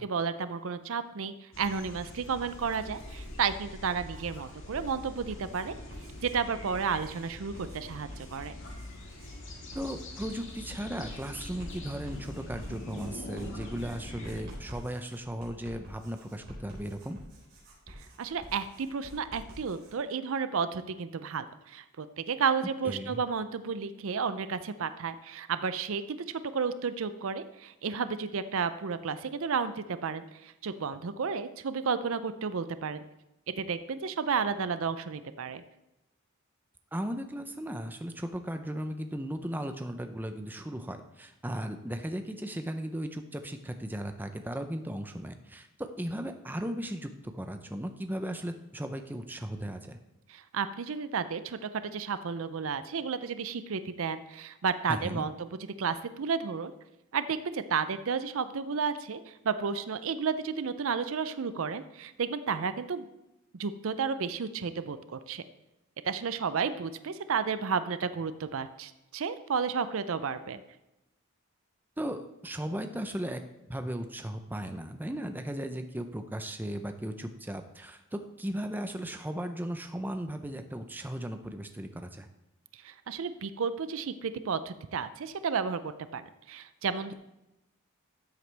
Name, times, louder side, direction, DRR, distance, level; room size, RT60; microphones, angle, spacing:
voice 1, 0.0-5.7 6.2-8.6 18.0-33.0 33.5-35.6 50.3-55.3 55.8-56.7 57.1-63.1 63.6-65.4 66.0-70.6 82.7-86.2 86.5-87.1, right 6 dB, 65° right, 12 dB, 0.5 m, -32 dB
sound 1, 1.5-14.4, left 1 dB, 60° left, 1.9 m, -44 dB
Writing, 1.7-3.3 3.9-19.9, equal, 45° right, 4.0 m, -49 dB
voice 2, 9.7-17.2 22.8-23.2 36.9-50.0 54.9-55.3 72.0-73.4 73.7-82.3, equal, 10° right, 7 dB, 0.6 m, -36 dB
13.0 x 7.8 x 3.4 m, 0.91 s
head